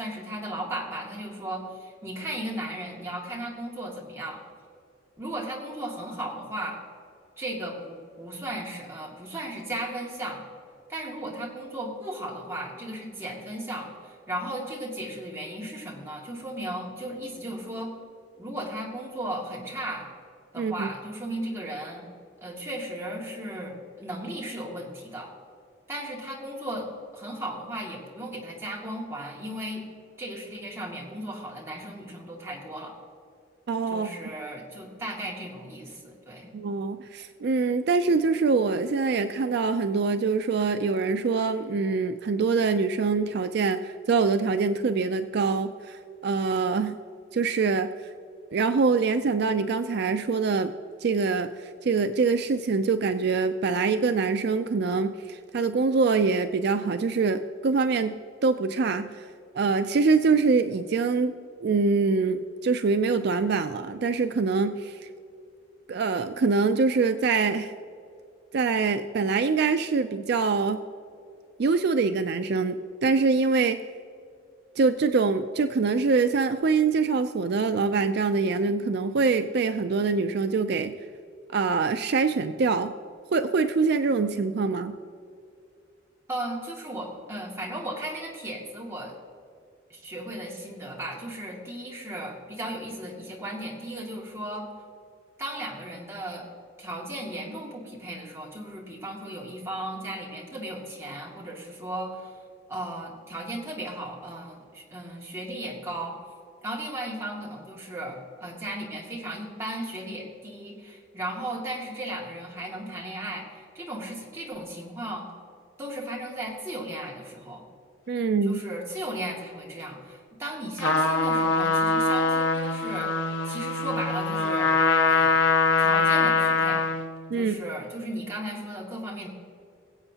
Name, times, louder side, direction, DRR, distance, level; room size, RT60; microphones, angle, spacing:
voice 1, 0.0-4.4 5.2-6.8 7.4-10.4 10.9-17.9 18.4-20.1 20.5-22.1 22.4-25.3 25.9-29.8 30.2-33.0 33.9-36.5 86.3-89.2 89.9-94.7 95.4-96.5 96.8-102.4 102.7-106.2 106.6-115.3 115.8-117.6 118.4-123.1 123.4-124.7 125.0-125.4 125.8-126.9 127.3-129.3, right 1 dB, 15° right, -3 dB, 2.2 m, -36 dB
voice 2, 20.6-20.9 33.7-34.1 36.5-47.0 47.3-47.9 48.5-50.7 51.0-59.3 59.5-61.3 61.6-65.1 65.9-67.7 68.5-70.8 71.6-73.8 74.8-81.0 81.5-82.9 83.3-85.0 118.1-118.6 127.3-127.6, right 4 dB, 60° right, 9 dB, 0.4 m, -24 dB
Trumpet, 120.8-127.1, left 3 dB, 70° left, 1.4 m, -23 dB
22.5 x 7.9 x 2.8 m, 2.4 s
head